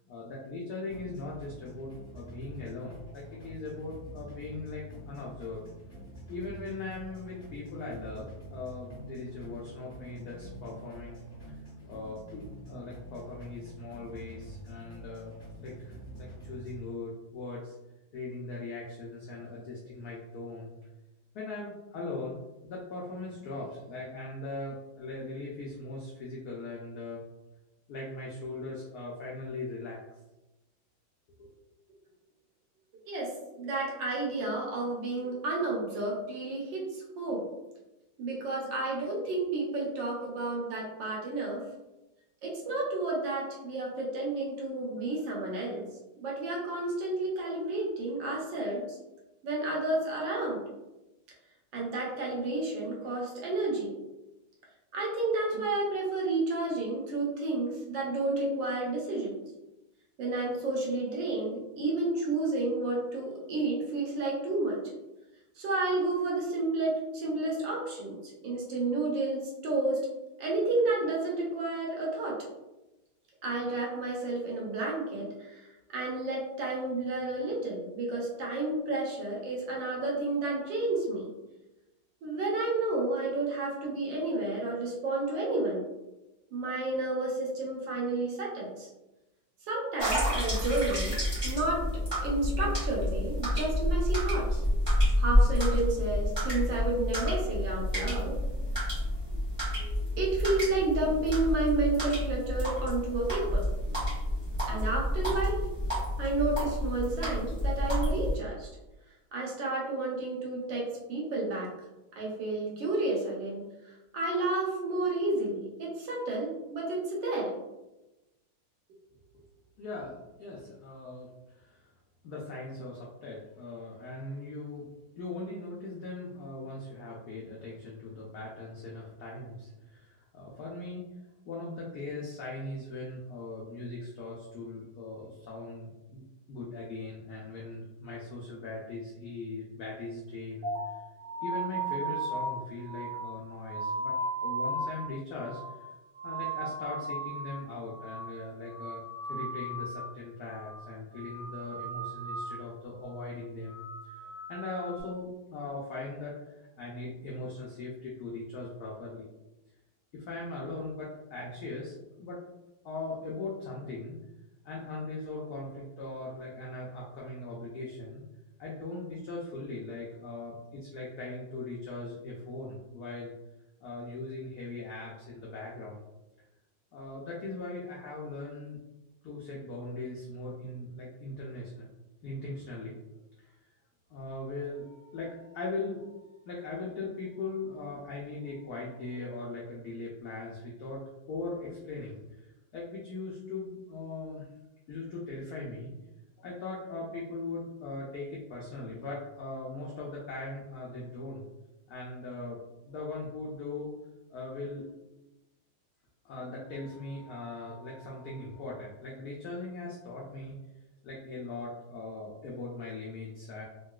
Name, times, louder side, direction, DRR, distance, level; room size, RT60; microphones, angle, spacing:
voice 1, 0.0-5.6 6.3-11.2 11.5-11.6 11.9-17.7 18.1-20.7 21.3-22.4 22.6-27.2 27.9-30.0 31.4-31.5 119.3-119.4 119.8-121.9 122.2-124.9 125.2-131.1 131.5-136.2 136.5-141.0 141.4-145.9 146.2-149.0 149.3-159.3 160.1-162.4 162.8-164.2 164.6-168.2 168.6-173.3 173.8-176.0 176.9-178.8 179.2-181.9 182.2-183.0 183.4-183.6 184.1-192.5 192.7-194.4 194.9-195.9 196.4-201.4 201.9-202.6 202.9-203.9 204.3-204.8 206.2-210.6 211.0-213.6, left 3 dB, 85° left, -4 dB, 0.8 m, -40 dB
sound 1, 0.9-16.9, equal, 30° left, 1.4 m, -46 dB
voice 2, 33.6-37.4 38.2-41.6 42.4-45.8 46.2-49.0 49.4-50.6 51.7-53.9 54.9-59.4 60.2-64.8 65.6-70.0 70.4-72.4 73.4-75.7 75.9-81.3 82.2-85.9 86.5-88.9 89.7-91.2 91.4-91.8 92.2-94.6 95.2-98.4 100.2-103.6 104.7-105.7 106.2-108.7 109.3-111.7 112.2-117.6, right 2 dB, 70° right, -3 dB, 1.4 m, -31 dB
sound 2, 90.0-108.4, left 1 dB, 20° right, 1.0 m, -29 dB
sound 3, 140.6-147.6 147.9-148.4 148.6-150.1 150.4-150.8 151.1-152.6 152.9-153.3 153.6-155.0, right 2 dB, 85° right, 1.7 m, -36 dB
3.7 x 2.2 x 2.3 m, 1.0 s
omnidirectional pair, 2.3 m